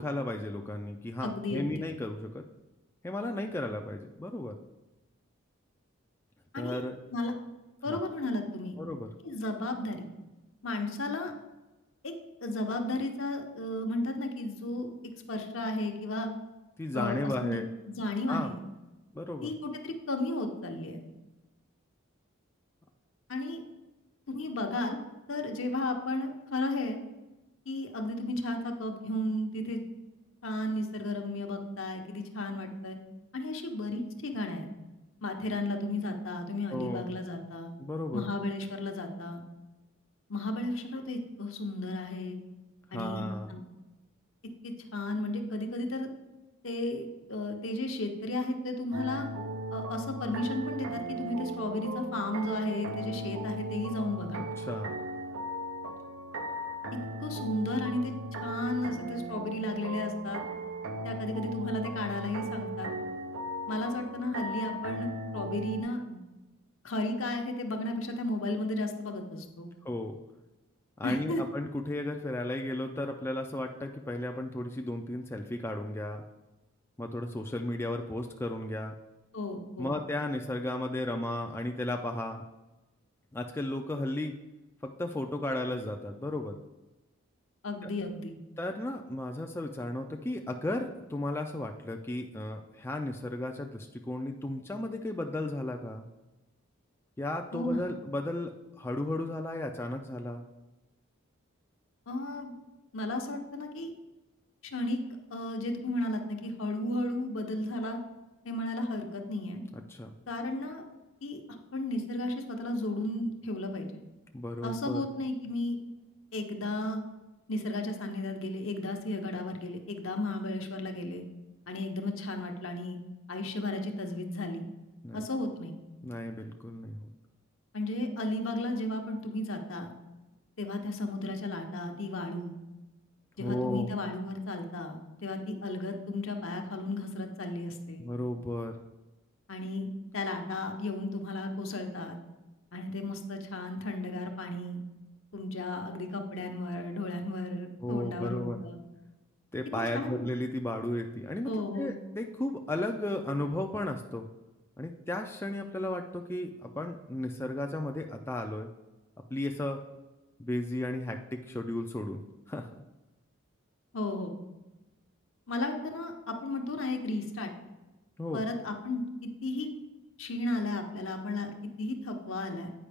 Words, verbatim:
ओळखायला पाहिजे लोकांनी, की हां, अगदी, हे मी अगदी. नाही करू शकत. हे मला नाही करायला पाहिजे. बरोबर. आणि तर मला हां, बरोबर म्हणालात तुम्ही, बरोबर. की जबाबदारी. माणसाला एक जबाबदारीचा अ, म्हणतात ना, की जो एक स्पर्श आहे किंवा ती अ, जाणीव असं आहे. म्हणतात जाणीव हां, आहे. ती बरोबर. कुठेतरी कमी होत चालली आहे. आणि तुम्ही बघाल, तर जेव्हा आपण खरं आहे, की अगदी तुम्ही चहाचा कप घेऊन तिथे छान निसर्गरम्य बघताय, किती छान वाटतंय आणि अशी बरीच ठिकाणं आहेत. माथेरानला तुम्ही जाता, तुम्ही हो, अलिबागला जाता, बरोबर. महाबळेश्वरला जाता. महाबळेश्वरला तर इतकं सुंदर आहे आणि हां. इतके छान म्हणजे कधी-कधी तर ते अ, ते जे शेतकरी आहेत ते तुम्हाला अ, असं परमिशन पण देतात, की तुम्ही ते स्ट्रॉबेरीचा फार्म जो आहे, ते जे शेत आहे तेही जाऊन बघा. अच्छा. इतकं सुंदर आणि ते छान असं ते स्ट्रॉबेरी लागलेले असतात. त्या कधी-कधी तुम्हाला ते काढायलाही सांगतात. मला असं वाटतं ना, हल्ली आपण स्ट्रॉबेरी ना, खरी काय आहे ते बघण्यापेक्षा त्या मोबाईलमध्ये जास्त बघत असतो. हो. आणि आपण कुठे अगर फिरायलाही गेलो, तर आपल्याला असं वाटतं, की पहिले आपण थोडीशी दोन तीन सेल्फी काढून घ्या. मग थोडं सोशल मीडियावर पोस्ट करून घ्या. हो, मग हो. त्या निसर्गामध्ये रमा आणि त्याला पहा. आजकाल लोकं हल्ली फक्त फोटो काढायलाच जातात. बरोबर. तर अगदी, अगदी. तर ना, माझं असं विचारणं होतं, की अगर तुम्हाला असं वाटलं, की अ, ह्या निसर्गाच्या दृष्टिकोनाने तुमच्यामध्ये काही बदल झाला का? या तो हो बदल ना. बदल हळू-हळू झाला या अचानक झाला? अ, मला असं वाटतं ना, की क्षणिक अ, जे तुम्ही म्हणालात ना, की हळू-हळू बदल झाला, हे म्हणायला हरकत नाहीये. अच्छा. कारण ना, की आपण निसर्गाशी स्वतःला जोडून ठेवलं पाहिजे. असं होत बरोबर. नाही, की मी एकदा निसर्गाच्या सानिध्यात गेले, एकदा सिंहगडावर गेले, एकदा महाबळेश्वरला गेले आणि एकदमच छान वाटलं आणि आयुष्यभराची तजवीज झाली. नाही. असं होत नाही. नाही, बिलकुल नाही होत. म्हणजे अलिबागला जेव्हा पण तुम्ही जाता, तेव्हा त्या समुद्राच्या लाटा, ती वाळू, जेव्हा तुम्ही त्या हो. वाळूवर चालता, तेव्हा ती अलगद तुमच्या पायाखालून घसरत चालली असते. बरोबर. आणि त्या लाटा येऊन तुम्हाला कोसळतात आणि ते मस्त छान थंडगार पाणी तुमच्या अगदी कपड्यांवर, डोळ्यांवर, हो, तोंडावर बरोबर. पडतं. ते किती पायात छान भरलेली ती बाडू येते आणि हो, मतलब ते हो. ते खूप अलग अ, अनुभव पण असतो आणि त्याच क्षणी आपल्याला वाटतो, की आपण निसर्गाच्यामध्ये आता आलोय. आपली असं बिझी आणि हेक्टिक शेड्यूल सोडून. हो, हो. मला वाटतं ना, आपण म्हणतो ना, एक रिस्टार्ट. हो. परत आपण कितीही क्षीण आलाय आपल्याला, आपल्याला कितीही थकवा आलाय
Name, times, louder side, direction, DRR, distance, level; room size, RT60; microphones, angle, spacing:
voice 1, 0.0-2.4 3.0-4.6 6.5-7.0 7.9-8.0 8.8-9.1 16.8-17.7 18.3-18.5 19.1-19.5 36.7-37.1 37.8-38.3 42.9-43.5 54.6-54.9 69.8-70.2 71.0-76.2 77.0-78.9 79.8-82.5 83.3-84.3 84.8-86.5 87.8-87.9 88.6-96.1 97.2-98.5 98.8-100.5 109.7-110.1 114.3-115.0 125.0-125.2 126.0-127.1 133.4-133.9 138.0-138.8 147.8-148.6 149.5-154.3 154.8-158.7 159.3-159.8 160.4-162.2 162.5-162.7 168.2-168.4, left 1 dB, 10° left, 3 dB, 0.3 m, -34 dB
voice 2, 1.2-1.9 6.5-6.8 7.1-7.3 7.8-8.8 9.2-10.1 10.6-11.3 12.0-12.1 12.4-14.9 15.3-16.3 16.9-18.6 19.4-21.0 23.3-23.6 24.3-25.0 25.3-27.0 27.7-29.8 30.4-33.0 33.3-34.7 35.2-37.7 38.1-39.4 40.3-42.4 42.9-43.2 43.5-43.6 44.6-46.1 46.6-49.3 49.7-54.4 57.2-58.1 58.4-60.4 61.0-62.9 63.7-65.1 65.3-66.2 66.8-69.7 71.0-71.4 79.3-80.0 87.6-88.4 97.5-97.9 102.1-102.5 102.9-103.9 104.6-105.0 105.3-108.0 108.4-109.6 110.3-110.9 111.2-114.0 114.6-115.8 116.3-117.0 117.5-121.2 121.7-123.0 123.3-124.7 125.1-125.8 127.7-129.9 130.6-132.6 133.4-138.0 139.5-142.2 142.7-144.8 145.3-148.8 149.9-150.3 151.5-151.9 163.9-164.4 165.5-167.5 168.3-169.7 170.2-172.7, left 2 dB, 70° left, 4 dB, 0.8 m, -34 dB
sound 1, 48.9-65.8, right 1 dB, 85° right, 0.6 m, -37 dB
8.6 x 5.0 x 3.5 m, 1.0 s
head